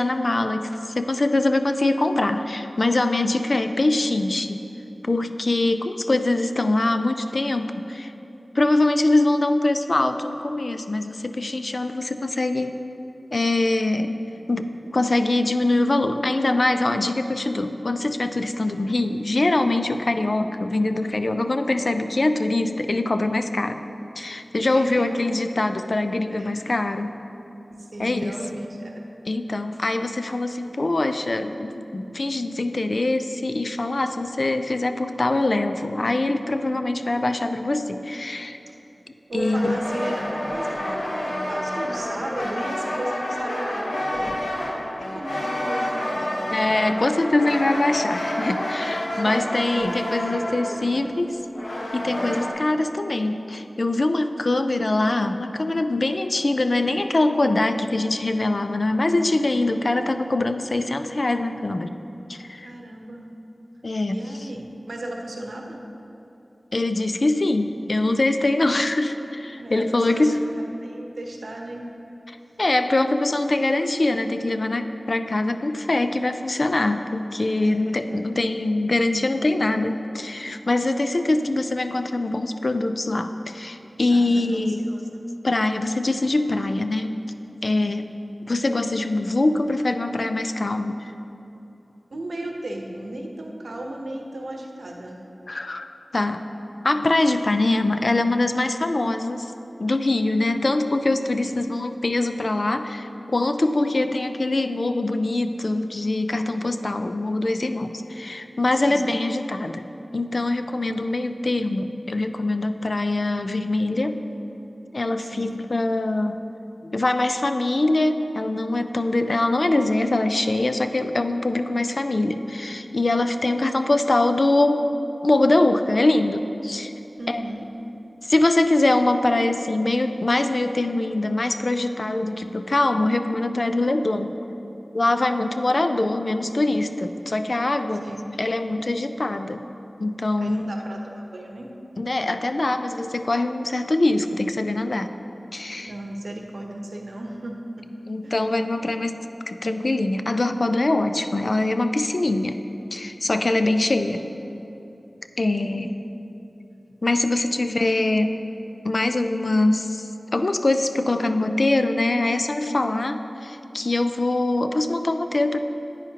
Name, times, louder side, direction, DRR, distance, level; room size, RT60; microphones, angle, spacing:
voice 1, 0.0-4.6 5.0-8.1 8.5-12.8 13.3-14.2 14.5-23.8 24.2-27.2 28.0-28.3 29.3-38.6 39.3-39.8 46.5-51.4 51.9-61.9 62.3-62.7 63.8-64.2 66.7-70.4 72.3-84.8 85.4-87.2 87.6-88.1 88.4-91.1 95.5-96.5 96.8-99.5 99.8-109.8 110.1-114.2 114.9-116.4 116.8-124.9 125.2-126.9 127.3-127.4 128.2-134.3 134.9-138.1 138.4-139.6 140.0-140.7 142.0-145.1 145.5-145.9 148.1-152.6 152.9-154.2 155.4-155.9 157.0-158.4 158.8-165.6, left 2 dB, 60° left, 8 dB, 0.4 m, -23 dB
voice 2, 24.7-25.1 26.3-26.6 27.8-29.0 39.3-46.6 49.1-49.4 49.7-51.2 62.6-63.2 64.1-65.9 69.5-70.4 70.8-71.9 77.6-78.3 84.1-84.7 84.9-85.0 87.7-88.0 92.1-95.2 101.4-101.6 108.7-109.1 115.2-115.6 127.2-127.7 138.0-138.3 140.4-141.7 145.9-147.9 148.2-148.5 155.4-156.0 156.9-157.0 157.8-157.9, right 1 dB, 85° right, 1 dB, 0.8 m, -35 dB
sound 1, 39.4-52.5, left 1 dB, 85° left, 1.1 m, -29 dB
9.8 x 9.4 x 2.9 m, 3.0 s
wide cardioid pair, 60°, 0 cm